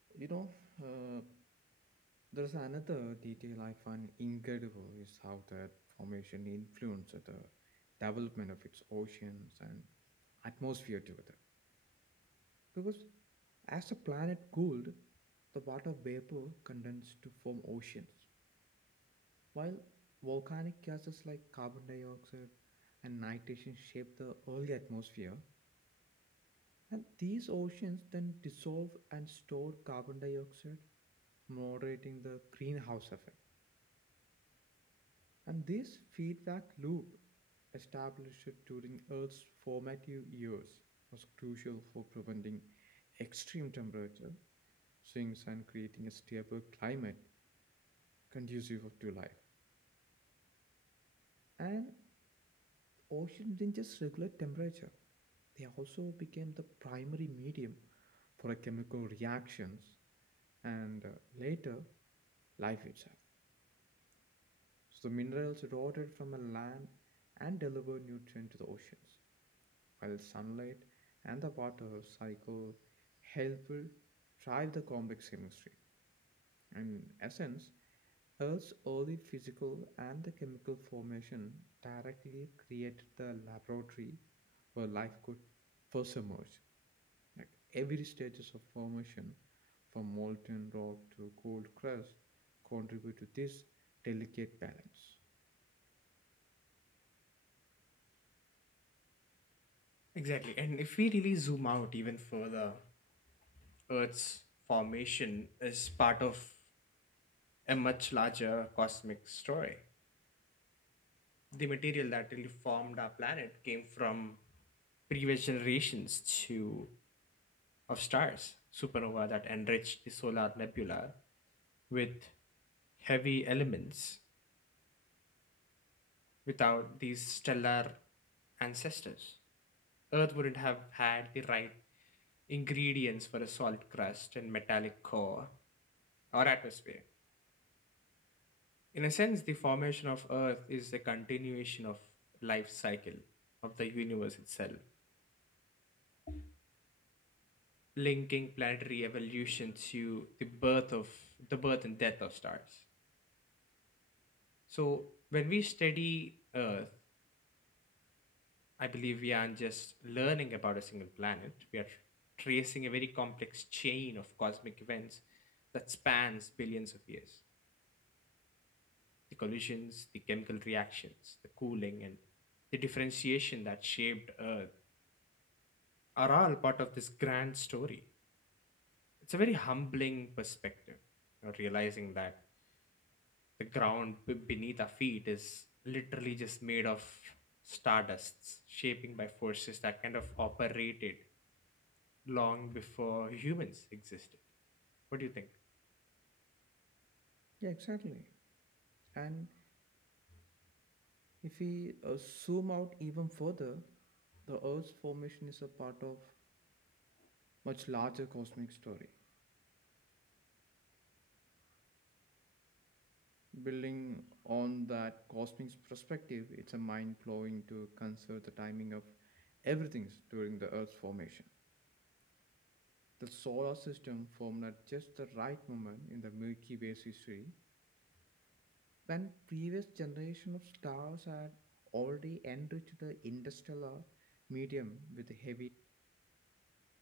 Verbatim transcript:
You know, uh, there's another detail I find incredible is how that formation influenced the development of its oceans and atmosphere together. Because as the planet cooled, the water vapor condensed to form oceans, while volcanic gases like carbon dioxide and nitrogen shaped the early atmosphere. And these oceans then dissolve and store carbon dioxide, moderating the greenhouse effect. And this feedback loop, established during Earth's formative years, was crucial for preventing extreme temperature swings and creating a stable climate conducive to life. And ocean didn't just regulate temperature, they also became the primary medium for a chemical reactions and uh, later life itself. So the minerals eroded from the land and delivered nutrients to the oceans, while sunlight and the water cycle helped drive the complex chemistry. In essence, Earth's early physical and the chemical formation directly created the laboratory where life could first emerge. Like every stages of formation, from molten rock to cold crust, contribute to this delicate balance. Exactly. And if we really zoom out even further, Earth's formation is part of a much larger cosmic story. The material that really formed our planet came from previous generations to of stars, supernova that enriched the solar nebula with heavy elements without these stellar ancestors. Earth wouldn't have had the right ingredients for a solid crust and metallic core or atmosphere. In a sense, the formation of Earth is a continuation of life cycle of the universe itself, linking planetary evolution to the birth of the birth and death of stars. So when we study Earth, I believe we aren't just learning about a single planet. We are tracing a very complex chain of cosmic events that spans billions of years. The collisions, the chemical reactions, the cooling, and the differentiation that shaped Earth are all part of this grand story. It's a very humbling perspective, you know, realizing that the ground b- beneath our feet is literally just made of stardusts, shaping by forces that kind of operated long before humans existed. What do you think? Yeah, exactly. And if we uh, zoom out even further, the Earth's formation is a part of much larger cosmic story, building on that cosmic perspective. It's a mind blowing to consider the timing of everything during the Earth's formation. The solar system formed at just the right moment in the Milky Way's history when previous generation of stars had already enriched the interstellar medium with heavy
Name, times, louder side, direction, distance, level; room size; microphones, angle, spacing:
voice 1, 0.1-1.4 2.3-5.7 6.0-7.5 8.0-9.9 10.4-11.4 12.7-13.1 13.7-15.1 15.5-18.1 19.5-19.9 20.2-22.5 23.0-25.4 26.9-30.8 31.5-33.2 35.5-37.2 37.7-40.8 41.1-44.4 45.0-47.2 48.3-49.4 51.6-52.0 53.1-55.0 55.6-57.9 58.4-59.9 60.6-61.9 62.6-63.1 64.9-66.9 67.4-69.0 70.0-70.9 71.2-72.8 73.2-74.0 74.4-75.6 76.7-77.7 78.4-84.2 84.8-85.4 85.9-86.6 87.4-87.5 87.7-89.3 89.9-92.1 92.7-93.6 94.0-95.2 197.6-198.3 199.1-199.6 201.4-204.0 204.5-206.3 207.6-209.1 213.5-219.2 219.6-221.4 223.2-227.6 229.1-231.6 231.9-234.0 234.5-235.7, right 3 dB, 50° right, 0.8 m, -44 dB
voice 2, 100.1-102.8 103.9-104.4 104.7-106.5 107.7-109.8 111.5-114.4 115.1-116.9 117.9-121.1 121.9-122.3 123.0-124.2 126.5-127.9 128.6-129.4 130.1-131.7 132.5-135.5 136.3-137.0 138.9-142.0 142.4-143.2 143.6-144.8 146.3-146.4 148.0-152.8 154.7-155.0 155.3-156.9 158.8-162.0 162.4-165.2 165.7-167.4 169.4-172.2 172.7-174.7 176.2-178.0 179.3-181.0 181.4-182.3 183.6-187.3 187.7-191.2 192.3-194.3 195.1-195.5, left 3 dB, 45° left, 0.9 m, -37 dB
21.0 x 9.9 x 3.7 m
head